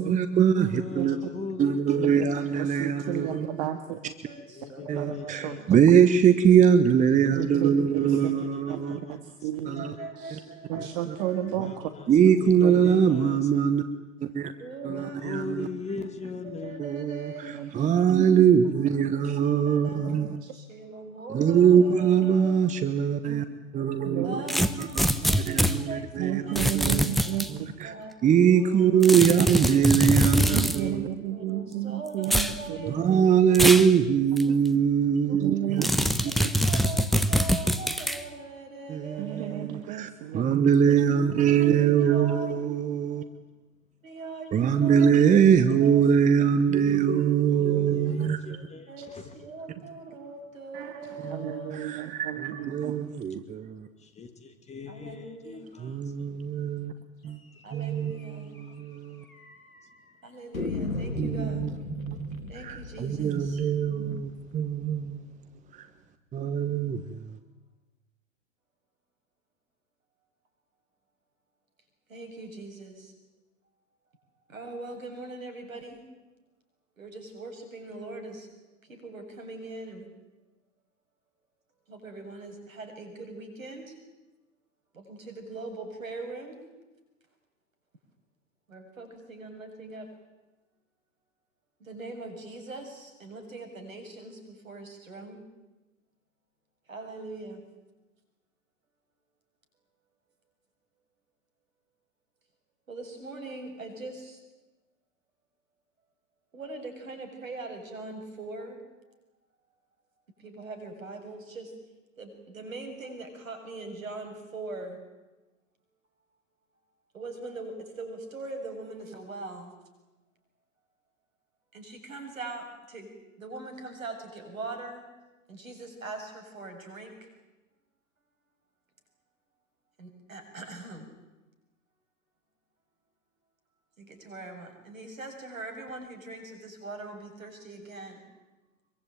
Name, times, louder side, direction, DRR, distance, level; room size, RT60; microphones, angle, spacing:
voice 1, 0.0-1.2 1.6-3.5 4.9-9.0 9.7-9.9 12.1-13.8 14.3-14.5 14.8-15.7 16.8-20.4 21.3-23.4 23.7-25.1 25.5-27.0 27.8-27.9 28.2-31.1 32.9-35.9 36.4-36.5 38.9-43.2 44.5-48.4 51.2-51.5 51.7-52.3 52.7-53.9 55.8-56.9 57.2-57.4 57.7-59.2 61.1-65.2 66.3-67.0, right 8 dB, 20° right, 10 dB, 1.3 m, -23 dB
voice 2, 0.7-2.3 4.5-5.6 6.0-6.2 7.9-9.5 10.0-10.1 11.5-12.1 12.4-13.5 15.2-16.8 28.5-30.2 47.5-49.4 54.0-56.1 58.7-58.8, left 4 dB, 15° left, 8 dB, 2.6 m, -39 dB
voice 3, 1.9-3.4 4.3-5.7 8.0-8.3 8.8-9.0 9.5-11.7 14.6-15.6 15.9-16.1 16.4-18.0 18.9-23.1 24.0-27.0 27.2-27.4 27.8-28.5 30.0-30.9 31.3-34.1 35.3-35.4 36.1-39.9 41.7-43.4 44.0-46.5 48.9-51.9 54.9-55.7 57.6-58.6 60.2-61.7 62.5-63.6 63.9-64.2 72.1-73.1 74.5-76.0 77.0-78.5 78.9-80.1 81.9-83.9 84.9-86.6 88.7-90.1 91.8-95.4 96.9-97.7 102.9-104.4 106.5-108.8 110.4-111.7 112.2-115.0 117.1-119.7 121.7-123.1 123.4-125.0 125.5-127.3 130.0-131.1 134.0-138.2, right 3 dB, 75° right, 6 dB, 7.3 m, -41 dB
voice 4, 2.6-4.1 4.9-5.1 5.4-5.8 7.3-8.3 8.7-9.8 10.2-10.4 10.7-11.9 12.6-12.8 14.2-14.4 17.4-18.0 20.0-20.5 21.7-21.8 24.1-24.4 26.2-27.7 30.5-33.1 35.4-36.1 39.2-40.6 42.0-42.5 49.8-49.9 50.7-53.4, right 12 dB, 45° right, 7 dB, 2.1 m, -33 dB
sound 1, 24.5-25.8 26.6-27.5 29.0-30.8 32.2-32.6 33.5-33.9 34.4-34.5 35.8-38.2, equal, ahead, 1.1 m, -24 dB
sound 2, 57.7-57.9 58.2-58.3 58.6-58.7 59.3-59.8 60.5-65.3, left 3 dB, 85° left, 2.7 m, -37 dB
25.5 x 22.5 x 9.2 m, 1.1 s
figure-of-eight pair, 105°, 40 cm